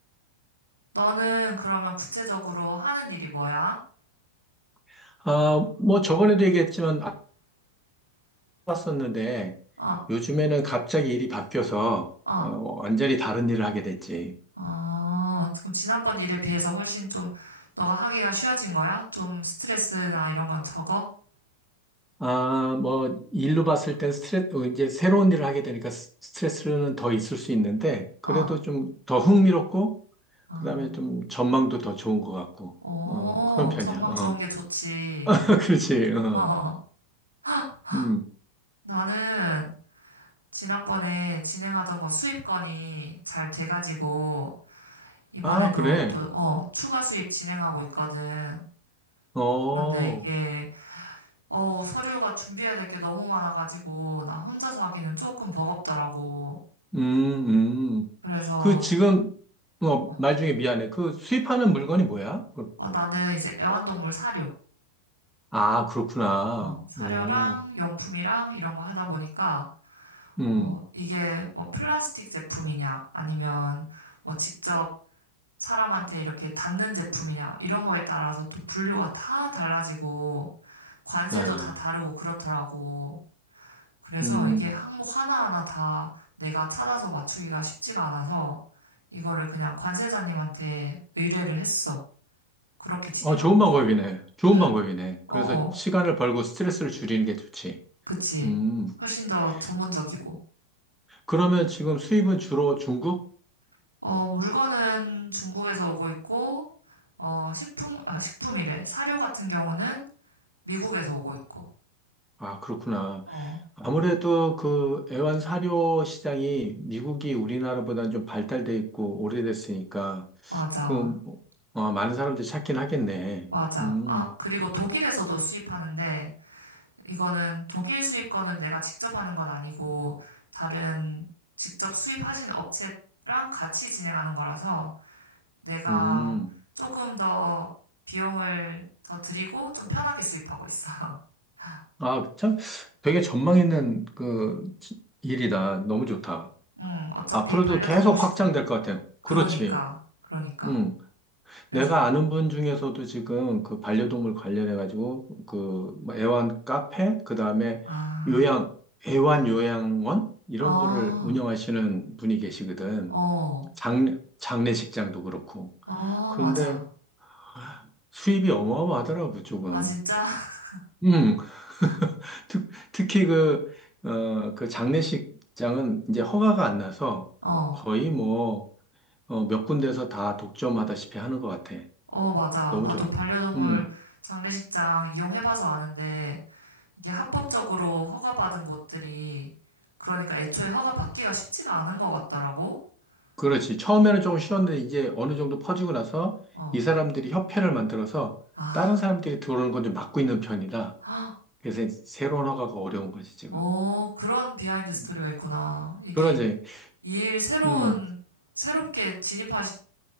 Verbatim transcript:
너는 그러면 구체적으로 하는 일이 뭐야? 아, 뭐 저번에도 얘기했지만 알았었는데 어, 요즘에는 갑자기 일이 바뀌어서 어, 어, 완전히 다른 일을 하게 됐지. 어, 그럼 지난번 일에 비해서 훨씬 좀 너가 하기가 쉬워진 거야? 좀 스트레스나 이런 건 적어? 아, 뭐 일로 봤을 땐 스트레스, 어, 이제 새로운 일을 하게 되니까 스- 스트레스는 더 있을 수 있는데 어, 그래도 좀 더 흥미롭고 그다음에 어, 좀 전망도 더 좋은 것 같고 어, 그런 오, 편이야. 전망 좋은 어. 게 좋지. 그렇지. 어. 어, 음. 나는 지난번에 진행하던 거 수입 건이 잘 돼가지고 아, 이번에도 또, 그래. 어, 추가 수입 진행하고 있거든. 그런데 어. 이게 어, 서류가 준비해야 될 게 너무 많아가지고, 나 혼자서 하기는 조금 버겁더라고. 음, 음. 그 그래서, 지금 뭐 말 중에 미안해. 그 수입하는 물건이 뭐야? 그- 어, 나는 이제 애완동물 사료, 아, 그렇구나. 어, 어. 사료랑 용품이랑 이런 거 하다 보니까, 음. 어, 이게 뭐 플라스틱 제품이냐, 아니면 뭐 직접 사람한테 이렇게 닿는 제품이냐, 이런 거에 따라서 또 분류가 다 달라지고, 관세도 다 아유. 다르고 그렇더라고. 그래서 이게 음. 항목 하나하나 다 내가 찾아서 맞추기가 쉽지가 않아서 이거를 그냥 관세자님한테 의뢰를 했어. 그렇게 어, 좋은 진행하고 있어. 방법이네. 좋은 방법이네. 그래서 어어, 시간을 벌고 스트레스를 줄이는 게 좋지. 그치. 음. 훨씬 더 전문적이고. 그러면 지금 수입은 주로 중국? 어, 물건은 중국에서 오고 있고, 어, 식품, 아, 식품이래. 사료 같은 경우는 미국에서 오고 있고. 아, 그렇구나. 어, 아무래도 그 애완 사료 시장이 미국이 우리나라보다 좀 발달돼 있고 오래됐으니까 그 맞아. 어, 많은 사람들이 찾긴 하겠네. 맞아. 아, 음. 그리고 독일에서도 수입하는데, 이거는 독일 수입 거는 내가 직접 하는 건 아니고 다른 직접 수입하시는 업체랑 같이 진행하는 거라서 내가 음. 조금 더 비용을 더 드리고 좀 편하게 수입하고 있어. 아, 참 되게 전망 있는 그 일이다. 너무 좋다. 음, 어차피 앞으로도 계속 발전할 수, 확장될 것 같아. 그렇지. 그러니까, 그러니까. 음. 내가 그래서, 아는 분 중에서도 지금 그 반려동물 관련해가지고 그뭐 애완 카페, 그 다음에 아, 요양, 애완 요양원? 이런 거를 어, 운영하시는 분이 계시거든. 어, 장례, 장례식장도 그렇고. 어, 그런데 맞아. 수입이 어마어마하더라고, 아, 그쪽은. 진짜? 음, 특, 특히 그, 어, 그 장례식장은 이제 허가가 안 나서 어, 거의 뭐, 어, 몇 군데서 다 독점하다시피 하는 것 같아. 어, 맞아. 너무 나도 좋아. 반려동물 음, 장례식장 이용해봐서 아는데, 이게 합법적으로 허가받은 곳들이 그러니까 애초에 허가받기가 쉽지가 않은 것 같더라고. 그렇지. 처음에는 조금 쉬웠는데 이제 어느 정도 퍼지고 나서 이 어. 사람들이 협회를 만들어서 다른 아, 사람들이 들어오는 건 좀 막고 있는 편이다. 헉, 그래서 새로운 허가가 어려운 거지, 지금. 어, 그런 비하인드 스토리가 있구나. 이게 그러지. 이 일 음, 새로운 새롭게 진입하신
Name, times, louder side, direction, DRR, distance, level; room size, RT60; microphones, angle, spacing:
voice 1, 0.9-3.8 9.8-10.0 12.3-12.5 14.6-21.0 28.2-28.5 30.5-31.0 32.8-35.3 36.3-36.8 37.4-38.1 38.8-39.7 40.0-40.3 40.5-48.6 49.7-56.6 58.2-58.8 60.1-60.2 62.8-64.5 66.6-69.7 69.9-74.9 75.6-83.2 83.6-88.6 89.1-92.0 92.8-93.5 94.5-94.7 95.3-95.7 98.1-98.6 99.0-100.4 104.0-106.6 107.2-110.1 110.7-111.6 113.3-113.6 120.5-121.1 123.5-131.3 131.6-132.9 133.3-135.3 135.6-136.4 136.8-137.7 138.1-141.1 141.6-141.8 146.8-148.5 149.3-150.0 150.3-150.7 151.7-152.0 157.9-158.4 160.6-161.4 163.1-163.7 165.9-166.8 169.7-170.8 171.8-171.9 177.4-177.8 182.1-183.8 184.3-189.5 190.0-192.8 194.5-194.6 196.5-196.8 198.6-199.0 201.0-201.3 203.5-206.3 207.0-208.1 208.6-209.7, right 1 dB, 80° right, 3 dB, 2.3 m, -29 dB
voice 2, 5.0-7.1 8.7-9.5 10.1-12.1 12.4-14.4 22.2-26.1 26.3-29.9 30.6-32.7 33.1-34.4 35.3-36.5 37.9-38.2 45.4-46.1 49.3-50.2 56.9-58.1 58.6-59.3 59.8-62.7 65.5-67.5 70.4-70.8 81.3-81.7 84.2-84.7 93.2-97.8 98.4-98.9 101.3-103.2 112.4-120.6 120.9-121.4 121.7-123.5 123.8-124.2 135.9-136.5 142.0-145.0 145.2-146.5 147.3-149.8 150.6-150.9 151.5-157.8 158.3-158.7 159.0-163.1 163.8-165.7 166.3-166.8 167.4-167.8 168.1-169.9 171.0-175.2 175.6-177.3 177.9-178.7 179.3-181.8 182.7-183.0 183.5-183.9 193.4-196.4 196.7-198.3 198.7-200.9 201.6-203.6 206.2-206.9 207.6-208.0, right 1 dB, ahead, 4 dB, 1.3 m, -25 dB
9.9 x 8.9 x 3.6 m, 0.42 s
figure-of-eight pair, 90°, 0 cm